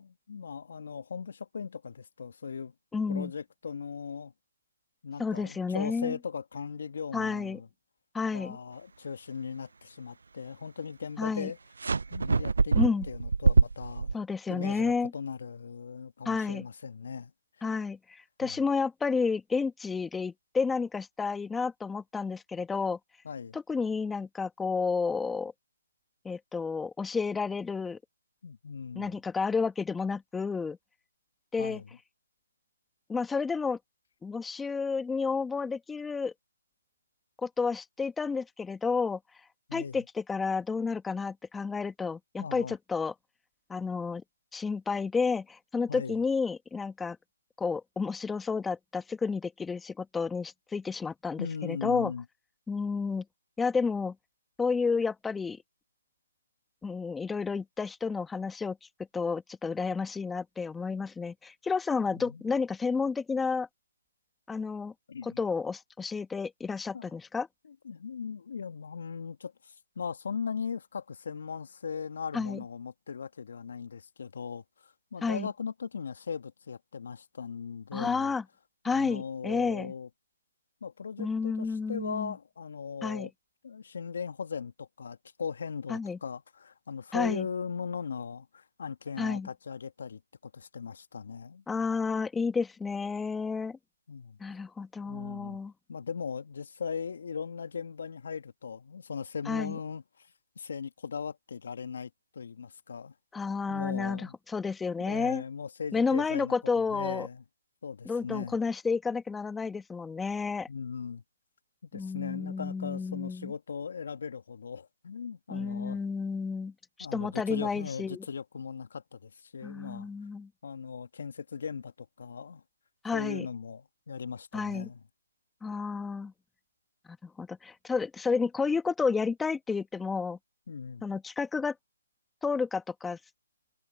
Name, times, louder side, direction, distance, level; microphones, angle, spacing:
voice 1, 0.0-2.7 3.1-4.3 5.0-7.7 8.3-11.6 12.1-12.8 13.0-14.2 14.5-17.3 18.4-18.6 23.2-23.6 28.4-29.2 31.6-31.9 39.7-40.0 42.4-42.8 45.9-46.2 51.4-52.2 62.1-62.4 65.1-65.4 66.9-67.1 67.6-78.3 78.9-80.1 80.8-83.3 83.6-90.2 90.5-91.6 94.1-94.4 95.1-95.6 95.9-100.3 100.6-103.1 103.7-104.3 105.0-107.4 107.8-108.6 110.7-111.2 111.8-116.0 117.0-120.1 120.6-122.6 123.1-125.0 130.7-131.1, left 6 dB, 60° left, 1.8 m, -38 dB
voice 2, 2.9-3.3 5.2-6.2 7.1-7.6 8.1-8.6 11.2-11.5 12.7-13.0 14.1-15.1 16.2-16.6 17.6-23.0 23.5-25.5 26.2-28.0 28.9-30.8 31.5-31.8 33.1-33.8 34.2-36.3 37.4-39.2 39.7-43.1 43.7-44.2 44.5-47.2 47.6-52.1 52.7-53.2 53.6-54.1 54.6-55.6 56.8-58.8 59.1-63.7 64.5-64.9 65.2-67.5 72.3-72.6 75.2-75.5 77.9-78.4 78.8-79.9 81.2-82.3 83.0-83.3 85.9-86.2 87.1-87.5 89.2-89.5 91.7-93.8 94.4-95.7 99.5-99.8 103.3-105.4 105.9-107.3 108.0-110.7 111.9-113.5 115.5-116.7 117.1-118.2 119.6-120.5 123.0-123.5 124.5-124.9 125.6-126.3 127.1-130.4 131.0-131.7 132.4-133.2, left 5 dB, 5° left, 1.5 m, -31 dB
sound 1, 11.8-14.1, right 4 dB, 75° right, 0.4 m, -24 dB
hypercardioid pair, 155°, 0 cm